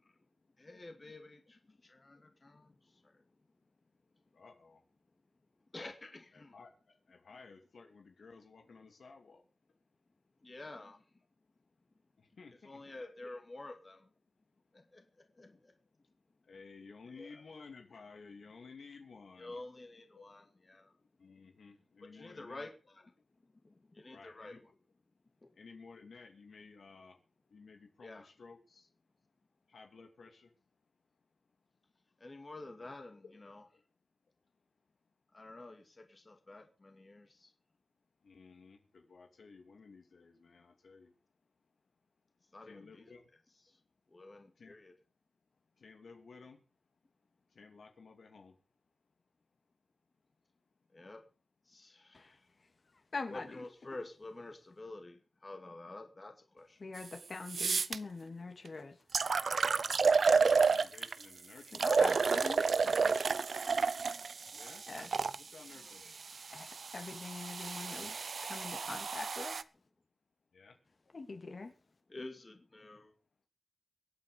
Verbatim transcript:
Hey, baby, Chinatown. Sorry. Uh oh. Empire is flirting with the girls walking on the sidewalk. Yeah. If only uh, there were more of them. Hey, you only yeah. need one, Empire. You only need one. You only need one, yeah. Mm-hmm. But you need the right one. You need right. the right one. Any more than that, you may uh, you may be prone yeah. to strokes, high blood pressure. Any more than that, and you know, I don't know, you set yourself back many years. Mm-hmm. Because, boy, I tell you, women these days, man, I tell you. It's not even these days. Women, period. Can't live with them. Can't lock them up at home. Yep. What comes first, women or stability? Oh, no, that, that's a question. We are the foundation and the nurturers. Foundation and the nurturers? Yeah? Yes. What's our nurturers? Everything and everyone that we come into contact with. Yeah. Thank you, dear. Is it now?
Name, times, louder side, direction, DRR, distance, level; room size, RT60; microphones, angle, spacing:
voice 1, 0.6-3.2 5.7-6.5 10.4-11.0 12.6-14.1 14.7-15.7 17.1-17.4 19.4-21.0 22.0-23.0 23.4-24.6 25.4-25.5 28.0-28.3 32.2-33.6 35.3-37.5 42.5-43.1 43.7-43.8 44.1-44.9 50.9-51.2 51.7-52.5 53.3-56.8 65.7-66.6 72.1-73.1, left 2 dB, 35° left, 4 dB, 2.6 m, -50 dB
voice 2, 4.3-4.8 6.3-6.7 7.1-9.4 12.2-12.8 16.5-19.6 20.2-20.3 21.2-22.7 24.1-24.6 25.6-27.2 27.5-28.9 29.7-30.5 33.2-33.3 38.2-41.1 42.7-43.2 44.6-44.7 45.8-46.6 47.5-48.5 60.3-62.0 64.5-64.8 65.5-66.1 70.5-70.7, left 4 dB, 75° left, 4 dB, 2.6 m, -55 dB
voice 3, 53.1-53.5 56.8-58.9 61.8-63.1 64.9-65.1 66.5-68.2 68.4-69.6 71.1-71.7, left 3 dB, 50° left, 5 dB, 3.0 m, -43 dB
sound 1, 57.0-57.1 57.5-58.0 58.7-58.8 59.1-61.2 61.7-65.4 66.2-69.6, right 5 dB, 65° right, 0.8 m, -30 dB
23.5 x 8.7 x 5.1 m, 0.36 s
wide cardioid pair, 95°, 0 cm